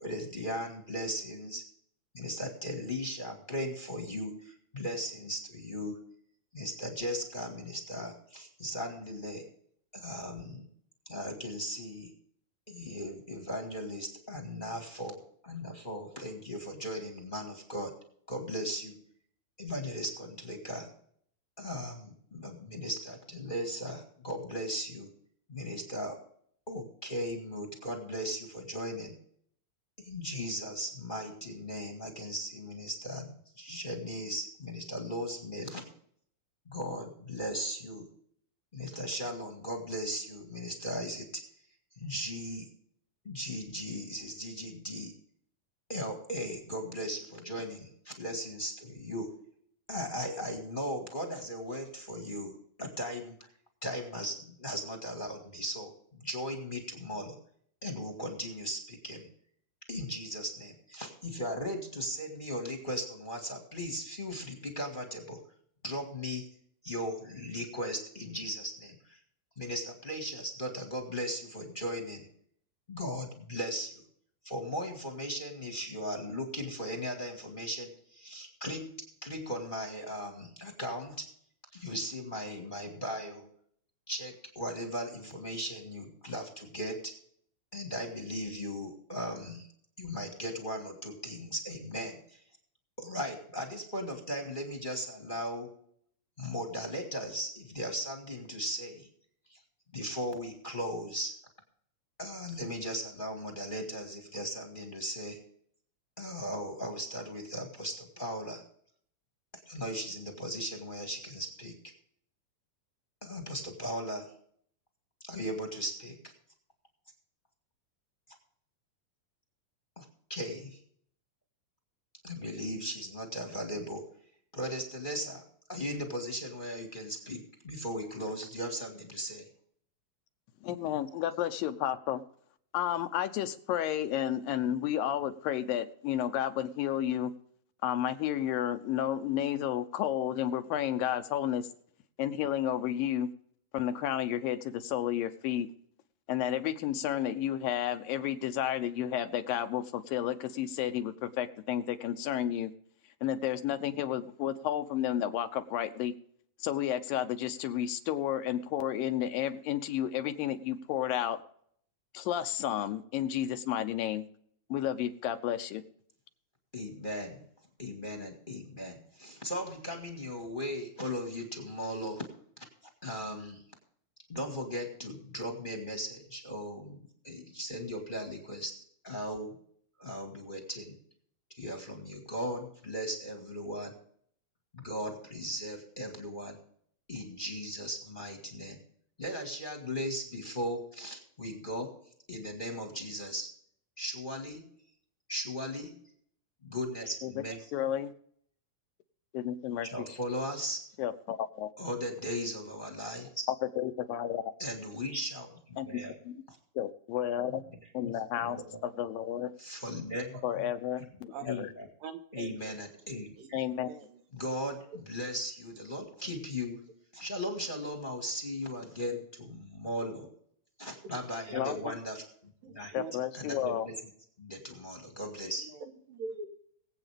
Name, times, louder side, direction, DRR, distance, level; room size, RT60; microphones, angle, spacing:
voice 1, 0.0-1.6 2.1-6.0 6.5-9.5 9.9-10.7 11.0-12.1 12.7-18.0 18.3-19.0 19.6-20.9 21.6-25.1 25.5-26.2 26.7-29.2 30.0-35.9 36.6-38.1 38.7-41.4 42.0-42.7 43.2-45.1 45.9-49.3 49.9-53.5 53.8-57.4 57.8-59.3 59.9-65.4 65.8-66.5 66.8-69.2 69.6-72.3 72.9-74.0 74.4-81.3 81.7-83.5 84.1-87.1 87.7-89.7 90.0-92.4 93.0-95.7 96.4-99.1 99.5-99.6 99.9-101.4 102.2-105.4 106.2-108.6 109.6-111.9 113.2-114.4 115.2-116.3 119.9-120.8 122.2-124.0 124.5-129.5 166.7-167.4 167.8-172.2 172.6-172.7 173.0-173.6 174.3-178.7 179.0-179.6 180.0-181.0 181.6-183.9 184.7-186.6 187.1-188.8 189.2-191.9 192.3-193.5 194.0-194.7 195.3-196.0 196.6-197.9 199.8-200.8 201.8-203.4 204.6-205.5 205.8-206.1 206.5-206.6 208.4-208.8 209.6-210.4 211.4-211.9 212.3-213.6 214.3-216.8 217.1-220.3 220.8-223.0 223.3-223.9 224.4-225.7, equal, 20° left, 2 dB, 1.3 m, -37 dB
voice 2, 130.6-132.2 132.7-137.3 137.8-141.7 142.2-143.3 143.7-145.7 146.3-152.7 153.2-156.1 156.6-161.4 162.1-164.2 164.7-165.8 197.2-197.4 197.7-198.1 199.3-199.9 201.0-201.7 203.8-204.4 205.8-206.4 206.8-207.5 207.9-208.6 208.8-209.5 210.4-211.0 211.4-211.7 213.5-213.9 221.5-221.9 222.9-223.9, left 11 dB, 80° left, 9 dB, 2.5 m, -31 dB
voice 3, 212.0-212.5 213.4-213.5 213.8-214.0 221.5-221.6 222.6-223.1 226.1-226.5, right 4 dB, 80° right, 6 dB, 3.0 m, -41 dB
23.0 x 8.3 x 3.5 m, 0.64 s
omnidirectional pair, 4.0 m